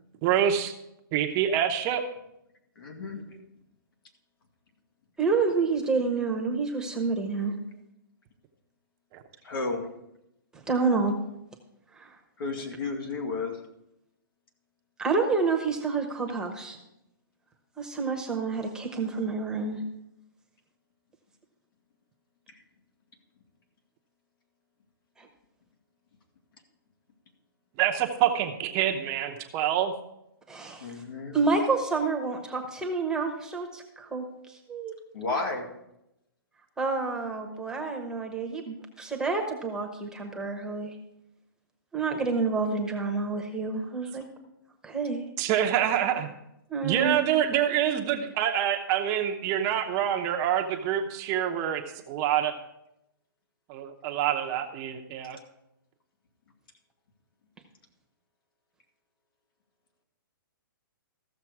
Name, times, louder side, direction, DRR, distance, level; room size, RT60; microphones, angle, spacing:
voice 1, 0.2-0.7 1.1-2.0 9.1-9.2 27.8-29.9 45.4-46.3 46.8-52.6 53.7-55.4, right 10 dB, 25° right, 4 dB, 0.7 m, -26 dB
voice 2, 2.8-3.2 9.4-9.9 12.4-13.6 22.5-22.6 30.8-31.4 35.1-35.7, left 3 dB, 70° left, 3 dB, 2.3 m, -32 dB
voice 3, 5.2-7.5 10.5-11.2 11.9-12.2 15.0-16.8 17.8-19.8 25.2-25.3 30.5-30.9 31.3-35.0 36.8-41.0 41.9-44.2 44.8-45.2 46.7-47.2, right 4 dB, 5° right, 2 dB, 1.0 m, -28 dB
14.5 x 6.8 x 4.7 m, 0.84 s
hypercardioid pair, 150°, 12 cm